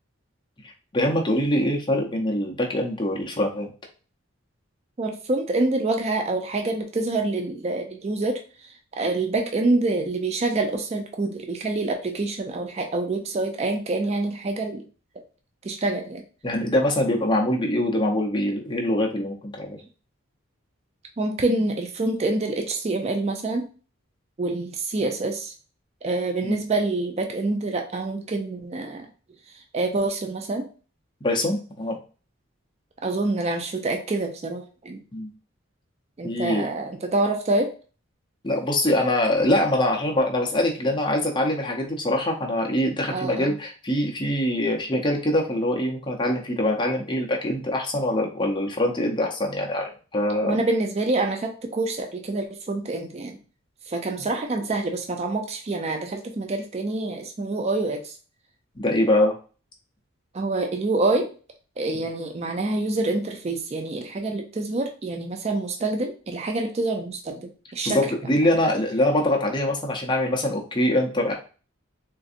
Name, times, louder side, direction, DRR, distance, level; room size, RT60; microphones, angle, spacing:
voice 1, 0.6-3.7 16.4-19.8 26.4-26.6 31.2-32.0 35.1-35.3 36.2-36.7 38.4-50.6 58.8-59.3 61.9-62.1 67.8-71.3, left 1 dB, 20° left, -1 dB, 0.6 m, -24 dB
voice 2, 5.0-14.9 15.6-16.2 21.2-23.6 24.4-25.5 26.0-29.1 29.5-30.7 33.0-35.0 36.2-37.7 43.1-43.6 50.4-53.4 53.9-58.2 60.3-61.3 61.8-68.0 68.4-68.5, right 2 dB, 30° right, 4 dB, 0.4 m, -26 dB
3.8 x 2.5 x 2.5 m, 0.37 s
head